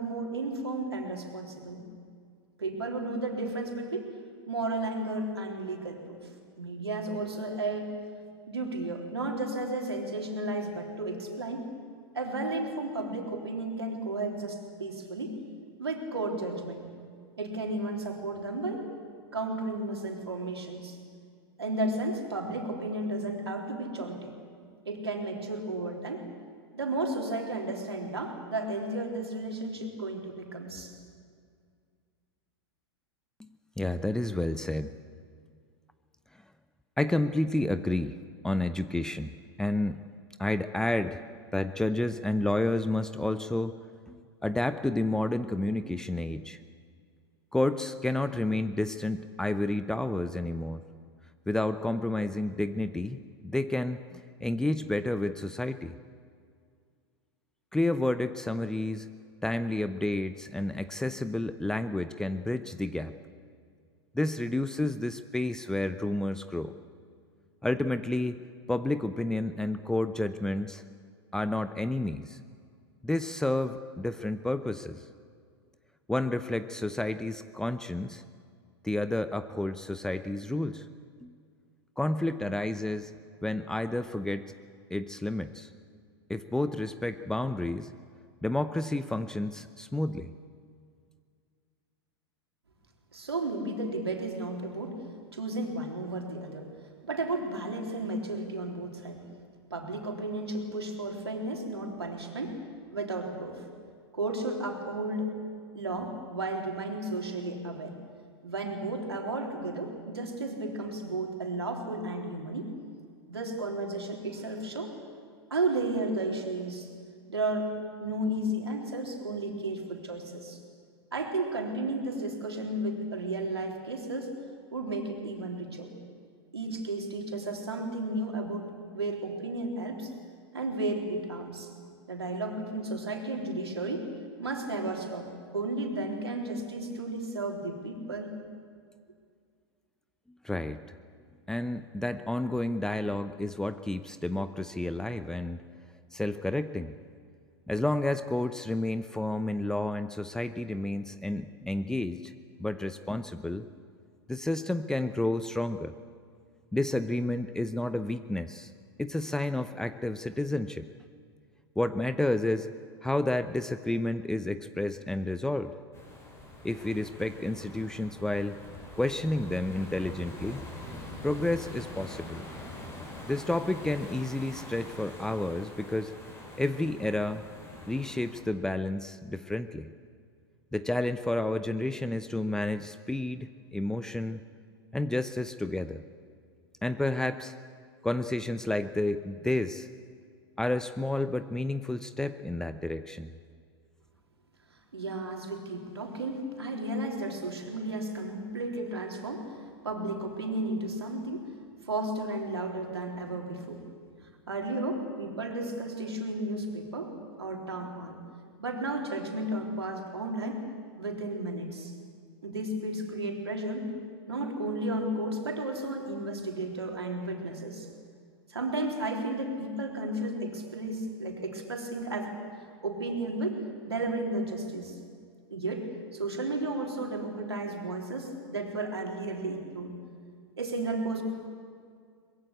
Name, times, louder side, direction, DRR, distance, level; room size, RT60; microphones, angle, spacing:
voice 1, 0.0-1.8 2.6-4.1 4.5-6.2 6.6-7.9 8.5-11.7 12.1-15.4 15.8-16.9 17.4-18.8 19.3-21.0 21.6-24.3 24.9-26.3 26.7-30.9 93.1-95.0 95.3-96.7 97.0-99.2 99.7-102.6 102.9-103.7 104.1-105.4 105.7-108.0 108.4-112.7 113.3-114.9 115.5-116.9 117.3-120.6 121.1-124.3 124.7-125.9 126.5-130.1 130.5-131.7 132.1-134.1 134.4-138.3 194.9-199.5 199.8-201.5 201.8-203.8 204.5-208.2 208.6-210.6 210.9-211.9 212.4-213.9 214.3-217.9 218.5-222.3 222.8-225.0 225.5-230.0 230.6-231.2, right 2 dB, 75° right, 2 dB, 3.7 m, -33 dB
voice 2, 33.8-34.9 37.0-38.2 38.4-39.3 39.6-40.0 40.4-41.2 41.5-43.8 44.1-46.6 47.5-50.8 51.5-53.2 53.4-55.9 57.7-59.1 59.4-63.1 64.1-66.7 67.6-68.4 68.7-70.8 71.3-72.4 73.0-75.0 76.1-78.2 78.8-80.9 81.2-81.3 82.0-83.1 83.4-84.5 84.9-85.7 86.3-87.9 88.4-90.3 140.4-140.8 141.5-145.6 146.1-146.9 147.7-152.3 152.6-153.6 154.3-155.9 156.7-158.7 159.0-160.9 161.8-162.7 163.0-165.7 166.6-168.6 169.0-170.6 171.2-172.5 173.3-176.1 176.6-177.5 177.9-179.9 180.7-184.4 184.9-186.0 186.8-187.6 188.0-189.9 190.6-193.3, left 2 dB, 5° left, 11 dB, 0.8 m, -30 dB
sound 1, 165.9-178.4, left 1 dB, 20° left, 6.4 m, -44 dB
23.5 x 21.5 x 8.5 m, 2.1 s
figure-of-eight pair, 95°, 14 cm